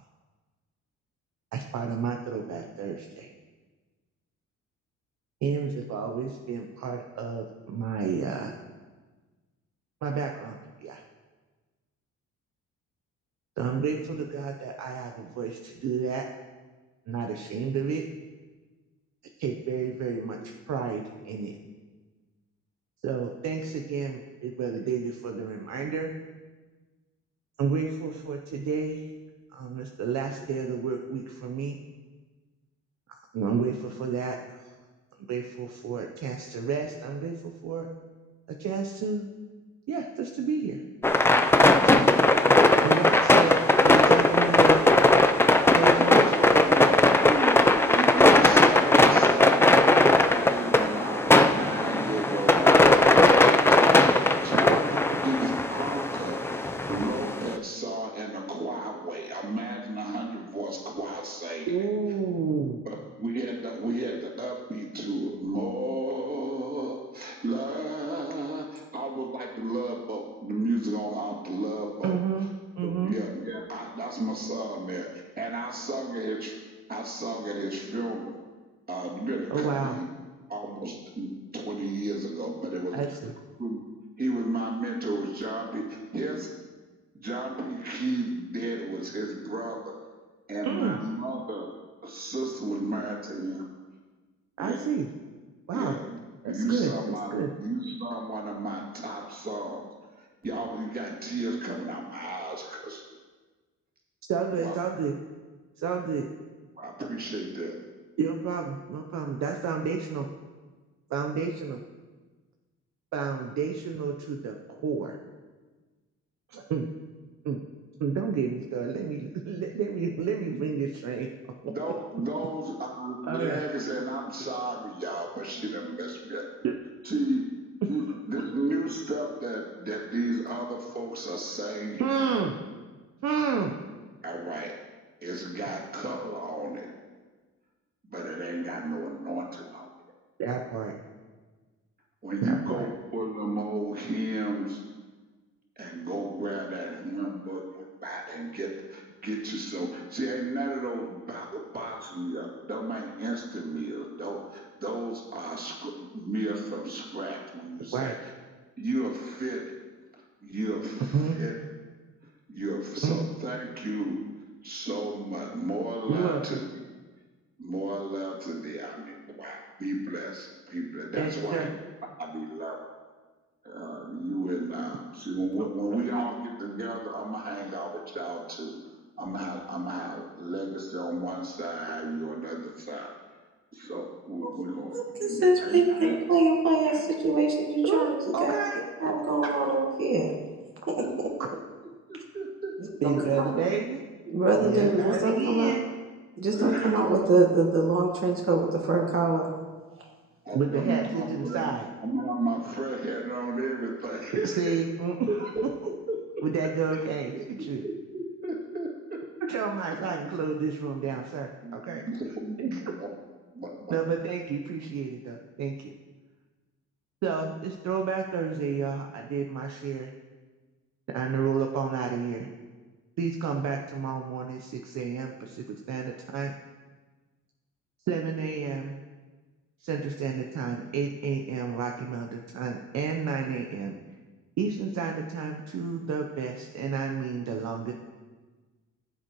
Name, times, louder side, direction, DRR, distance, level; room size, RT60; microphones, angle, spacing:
voice 1, 1.5-3.3 5.4-8.5 10.0-11.0 13.6-16.2 17.1-18.0 19.4-20.4 20.7-21.5 23.0-26.1 27.6-29.1 29.5-31.8 33.3-34.7 35.3-37.9 38.5-39.3 39.9-40.8 41.8-42.1 42.8-44.8 45.7-46.3 54.7-54.8 61.7-62.9 72.0-72.5 72.8-73.2 79.5-80.0 82.9-83.3 90.6-91.0 94.6-95.1 95.7-95.9 96.4-97.5 104.3-105.1 105.8-106.2 108.2-110.3 111.1-111.8 113.1-115.2 116.5-116.9 117.4-117.6 118.0-121.3 123.2-123.6 126.6-126.7 128.1-128.2 132.0-132.6 133.2-133.8 140.4-140.9 142.4-142.9 157.9-158.1 161.1-161.4 163.0-163.2 166.1-166.6 171.2-171.7 176.1-176.2 187.8-188.1 188.3-188.8 193.0-194.0 194.5-195.9 200.5-201.9 204.3-205.7 206.4-207.8 209.5-212.0 212.6-212.8 213.9-215.9 217.2-220.1 221.1-222.5 223.2-226.5 228.1-229.0 229.8-234.0 234.6-237.9, right 6 dB, 65° right, 3 dB, 0.7 m, -30 dB
sound 1, 41.0-57.5, left 2 dB, 10° left, 0.5 m, -19 dB
voice 2, 46.0-47.6 47.9-54.8 55.2-61.7 62.8-72.2 72.8-76.5 76.9-78.3 78.9-80.0 80.5-83.0 83.6-83.8 84.2-86.5 87.2-89.9 90.5-91.7 92.0-93.6 94.6-94.9 95.7-96.2 96.4-99.8 100.2-103.0 104.6-104.8 106.8-107.7 121.6-126.5 127.0-127.5 127.9-132.0 134.2-134.7 135.2-136.9 138.1-139.8 142.2-144.8 145.8-158.3 158.8-159.7 160.4-161.5 162.5-164.2 164.6-166.8 167.6-171.7 172.2-172.8 173.6-178.7 179.2-183.1 183.7-184.9 185.2-186.2 186.9-187.0 191.0-191.1 192.1-192.7 194.8-195.0 196.5-197.0 200.4-201.6 202.0-204.8 205.3-205.6 206.1-206.2 206.9-207.0 207.6-209.2 209.5-209.6 211.6-213.1 213.5-214.0, right 2 dB, 30° right, -2 dB, 2.4 m, -33 dB
voice 3, 184.9-188.5 189.0-190.3 190.9-191.3 193.0-193.6 194.3-195.7 196.4-199.6, right 3 dB, 45° right, 0 dB, 1.6 m, -24 dB
14.5 x 7.3 x 3.0 m, 1.3 s
cardioid pair, 90°, 30 cm